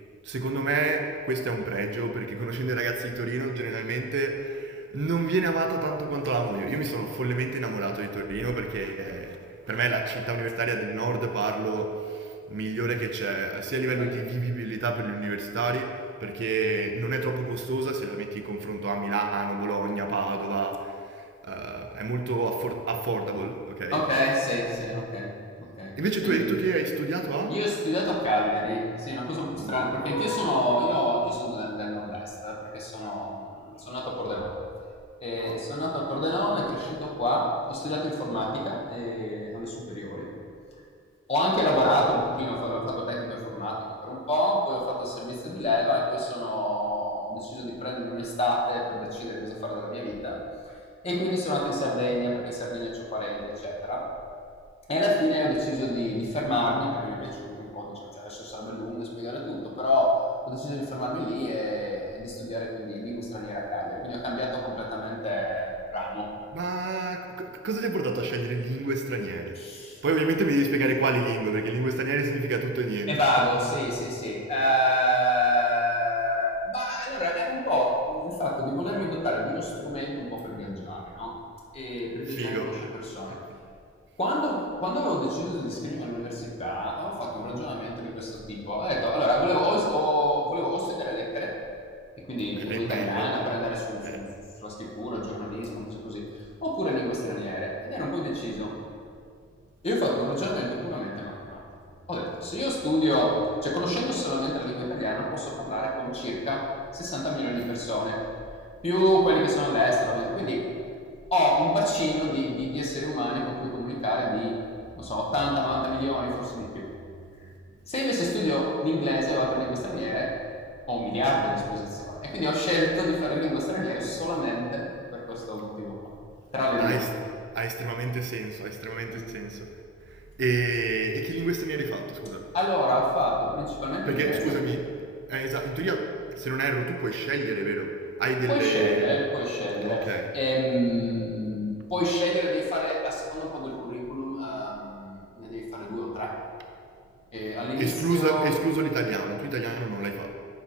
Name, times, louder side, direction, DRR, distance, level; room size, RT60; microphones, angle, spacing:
voice 1, 0.2-9.4 9.7-24.0 26.0-27.5 29.5-29.9 35.4-35.6 66.5-69.6 70.0-73.1 82.3-82.7 92.6-93.3 94.0-94.3 126.8-127.1 127.5-129.7 130.1-132.5 134.1-134.9 135.3-139.1 139.8-140.3 147.8-150.3, right 3 dB, 60° right, 5 dB, 0.6 m, -29 dB
voice 2, 23.9-25.3 25.6-26.0 26.2-26.4 27.5-34.5 35.2-40.3 41.3-50.4 51.0-54.0 54.9-60.2 60.5-66.3 69.6-70.0 73.1-81.3 81.7-83.4 84.2-91.5 92.3-94.2 94.6-96.2 96.6-98.7 99.8-101.6 102.1-106.6 106.9-108.2 108.8-110.6 111.3-114.6 114.9-116.9 117.9-120.3 120.9-124.9 125.1-126.1 126.5-127.0 129.1-129.2 132.5-134.6 138.5-146.3 147.3-148.5, equal, 35° left, -2 dB, 1.2 m, -28 dB
9.8 x 4.2 x 4.3 m, 2.2 s
head